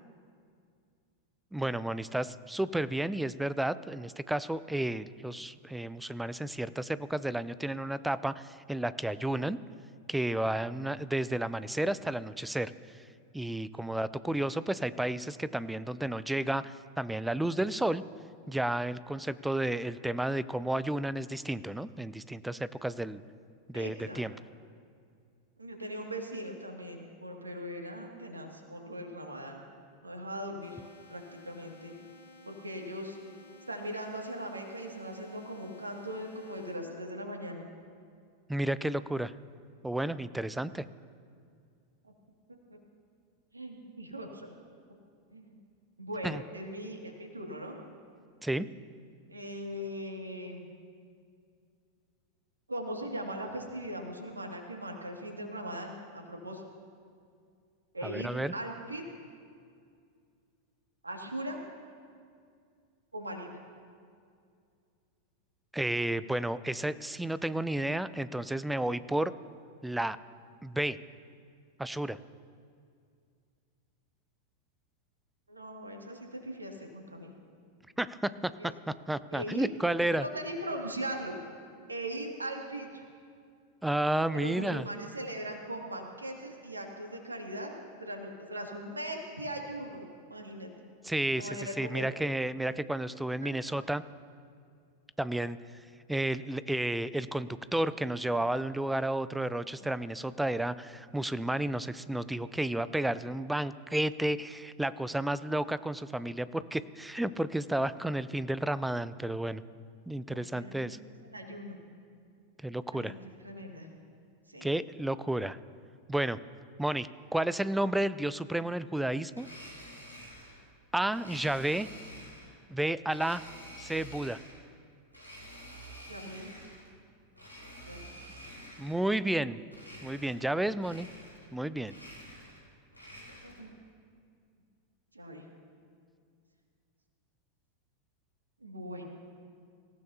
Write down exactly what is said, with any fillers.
Bueno, Moni, estás súper bien y es verdad. En este caso, eh, los eh, musulmanes en ciertas épocas del año tienen una etapa en la que ayunan, que va una- desde el amanecer hasta el anochecer. Y como dato curioso, pues hay países que también donde no llega también la luz del sol, ya el concepto del tema de cómo ayunan es distinto, ¿no? En distintas épocas del, de de tiempo. Yo tenía un vecino también por Perú y era tenaz con lo de Ramadán. No dejaba dormir prácticamente porque ellos están mirando hacia la Meca y están haciendo como un canto de- como desde las tres de la mañana. Mira qué locura. O bueno, interesante. Dios. Bueno, es mi, es mi turno, ¿no? Sí. Eh, ¿Cómo se llama la festividad musulmana que marca el fin del Ramadán? A propósito, A ver, a ¿Eid ver. al-Fitr, Ashura o María? Eh, bueno, esa sí no tengo ni idea, entonces me voy por la B, Ashura. No, esa sí te pifiaste, Juan Camilo. Porque Eid, ¿Cuál yo no era? sé ni pronunciarlo. Eid al-Fitr. Ah, Los mira. musulmanes celebran con banquetes y actos de caridad tras, tras un mes de ayuno. Imagínate. Sí, sí, sí, sí. Mira que, mira que cuando estuve en Minnesota, también el, eh, el conductor que nos llevaba de un lugar a otro de Rochester a Minnesota era musulmán y nos, ex- nos dijo que iba a pegarse un banquete, la cosa más loca con su familia porque, porque estaba con el fin del Ramadán. Pero bueno, interesante eso. Ayuno. Qué locura. No, qué barbaridad. Sí. Qué locura. Bueno, Moni, ¿cuál es el nombre del Dios supremo en el judaísmo? A, Yahvé, B, Alá, C, Buda. Ya ve, ya. Muy bien, muy bien. Ya ves, Moni. Muy bien. Ya ve. Bueno.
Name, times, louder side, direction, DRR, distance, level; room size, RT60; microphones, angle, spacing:
voice 1, 1.5-9.6 10.1-13.0 13.3-18.0 18.5-23.2 23.7-24.3 38.5-39.3 39.8-40.8 46.2-46.4 48.4-48.7 58.0-58.5 65.7-69.3 69.8-70.2 70.6-71.0 71.8-72.2 78.0-80.3 83.8-84.9 91.0-94.0 95.2-95.6 96.1-109.6 110.1-111.0 112.6-113.1 114.6-115.6 116.1-116.4 116.8-119.5 120.9-121.9 122.7-123.4 123.8-124.4 128.8-129.6 130.0-131.1 131.5-131.9, right 1 dB, 5° right, 16 dB, 0.4 m, -32 dB
voice 2, 23.7-24.2 25.6-29.6 30.0-30.8 31.1-31.9 32.5-33.2 33.7-37.6 43.5-44.5 45.3-45.6 46.0-47.8 49.3-50.7 52.7-56.6 57.9-59.0 61.0-61.6 63.1-63.5 75.5-77.3 78.6-78.7 79.3-79.7 80.2-81.4 81.9-83.0 84.3-87.7 88.0-90.7 91.3-92.0 93.4-93.5 99.7-99.8 110.3-111.8 112.9-113.9 114.5-114.7 126.1-126.5 127.9-128.1 133.4-133.7 135.1-135.4 138.6-139.1, right 1 dB, 80° right, 2 dB, 2.2 m, -40 dB
sound 1, 30.6-36.8, left 1 dB, 70° left, 4.7 m, -55 dB
Domestic sounds home sounds, 119.3-120.6 121.1-122.6 123.1-124.7 125.1-126.9 127.3-129.1 129.7-130.5 130.8-131.6 131.8-133.7, equal, 85° left, 3.6 m, -49 dB
25.5 x 15.5 x 2.8 m, 2.3 s
figure-of-eight pair, 90°, 0 cm